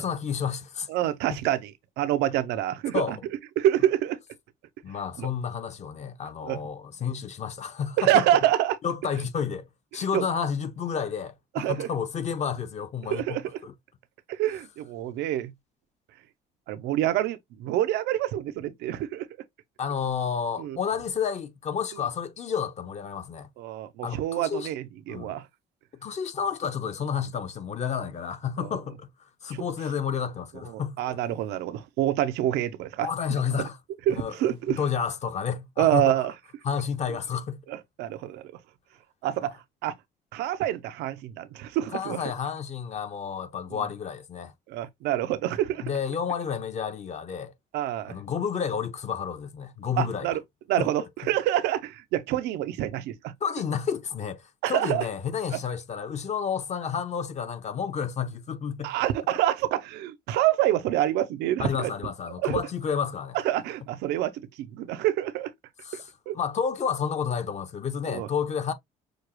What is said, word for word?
そうな気しました。うん、確かに。あのおばちゃんなら。そう。まあ、そんな話をね、あのー、先週しました。酔った勢いで。仕事の話じゅっぷんぐらいで、あとはもう世間話ですよ、ほんまに。でもね、あれ盛り上がる、盛り上がりますもんね、それって。あのーうん、同じ世代かもしくはそれ以上だったら盛り上がりますね。あもう昭和のね、人間は。年下の人はちょっとね、そんな話多分しても盛り上がらないから、スポーツネタで盛り上がってますけど。ああ、なるほど、なるほど。大谷翔平とかですか？大谷翔平さん。ドジャースとかね。あ阪神タイガースとか。なるほど、なるほど。あ、そうか。あ、関西だったら阪神なんだ。関西、阪神がもうやっぱごわりぐらいですね。あ、なるほど。で、よんわりぐらいメジャーリーガーで、あごぶぐらいがオリックスバファローズですね。ごぶぐらい。なる、なるほど。じゃあ、巨人は一切なしですか？巨人ないですね。巨人ね、下手に喋ってたら、後ろのおっさんが反応してからなんか文句言われそうな気するんで。ああ、そうか。関西はそれありますね。あります、あります。あの、友達くれますからね。あ、それはちょっとキングだ。まあ、東京はそんなことないと思うんですけど、別にね、東京では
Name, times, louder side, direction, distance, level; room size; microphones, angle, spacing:
voice 1, 0.0-0.9 2.9-3.1 4.8-8.2 8.8-13.7 19.8-23.5 24.0-24.7 25.1-25.4 26.0-31.2 33.0-33.8 34.1-36.3 36.6-37.6 41.9-44.5 45.8-47.5 48.1-50.4 50.8-50.9 53.4-59.0 61.6-63.4 65.8-68.7, left 7 dB, 40° left, 1.0 m, -31 dB
voice 2, 0.9-1.7 2.0-3.2 3.6-4.2 5.2-5.3 6.4-6.6 8.0-8.8 10.1-10.2 11.5-11.9 13.1-13.4 14.3-15.5 16.7-19.3 20.6-20.8 23.6-25.5 28.6-28.7 31.0-33.1 34.1-34.8 35.8-36.3 37.7-38.5 39.2-39.6 39.8-39.9 40.3-42.2 44.7-45.9 47.7-48.1 50.0-50.4 50.7-53.3 54.6-55.1 58.8-61.9 62.4-62.6 63.4-65.5 65.9-66.4 68.1-68.3, right 13 dB, 85° right, 0.7 m, -26 dB
6.4 x 2.4 x 3.0 m
cardioid pair, 110°, 17 cm